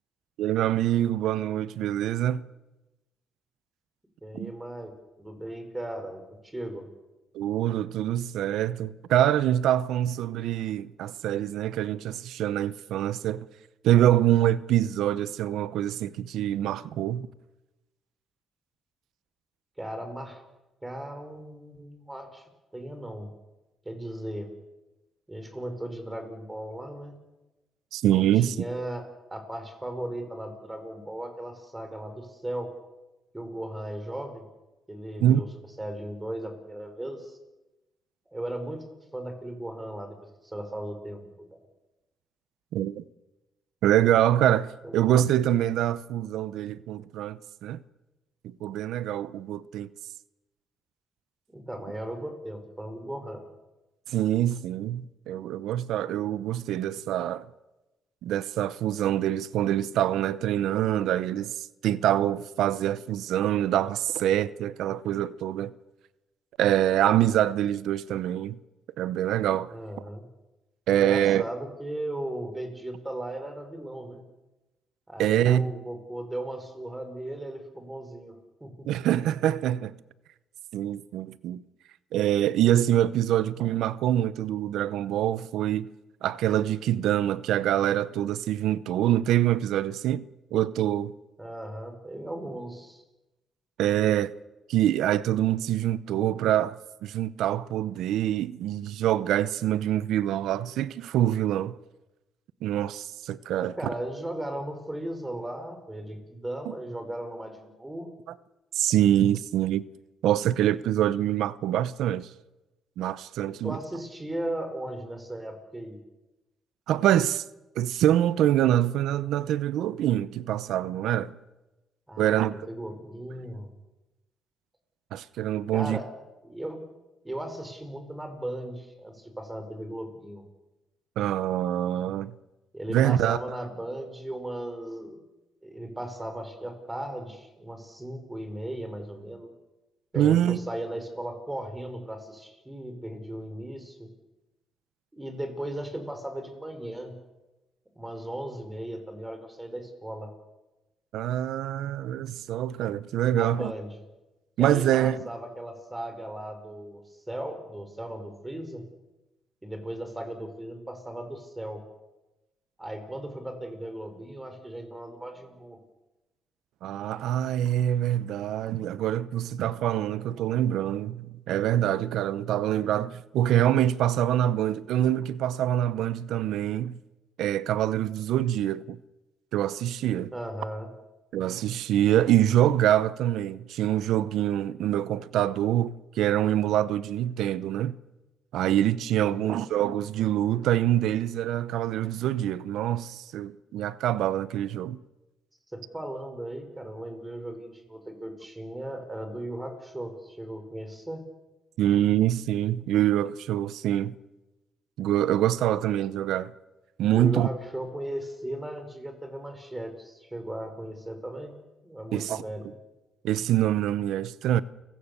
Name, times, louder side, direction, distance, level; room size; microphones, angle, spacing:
voice 1, 0.4-2.5 4.3-4.5 7.3-13.5 13.8-17.3 27.9-28.6 35.2-35.4 42.7-43.0 43.8-47.8 48.4-49.9 54.1-57.5 58.2-65.7 66.6-68.6 69.0-69.7 70.9-71.4 75.2-75.7 78.8-80.0 80.7-81.6 82.1-85.9 86.2-90.3 90.5-91.1 93.8-94.3 94.7-101.8 102.6-103.7 108.7-109.8 110.2-112.3 113.0-113.8 116.9-117.4 117.8-121.3 122.2-122.7 125.1-126.0 131.2-132.4 132.9-133.4 140.1-140.6 151.1-153.7 154.6-155.2 166.8-177.0 177.4-179.0 179.5-180.3 181.3-188.0 188.5-195.0 201.8-204.2 205.0-206.5 207.0-207.5 212.1-212.4 213.2-214.6, right 12 dB, 85° right, 0.7 m, -25 dB
voice 2, 4.2-4.9 5.2-6.9 19.8-20.4 20.8-22.4 22.7-23.3 23.9-24.5 25.3-27.2 28.3-32.7 33.3-34.4 34.9-35.5 35.8-37.4 38.3-38.8 39.1-40.2 40.4-41.2 41.5-41.6 44.8-44.9 51.5-53.4 69.7-70.2 70.9-74.2 75.1-78.4 78.6-78.9 91.4-93.0 103.5-108.1 113.5-116.0 122.1-123.7 125.7-126.1 126.4-126.8 127.2-130.4 132.7-135.2 135.6-139.5 140.1-144.0 145.1-147.1 148.0-150.3 153.3-153.9 154.6-157.0 157.3-158.8 159.6-161.8 162.8-165.8 180.3-180.9 189.2-189.6 195.7-201.2 207.0-211.5 211.8-212.7, right 1 dB, 15° right, 5.2 m, -37 dB
29.5 x 17.0 x 6.9 m
cardioid pair, 90°, 0 cm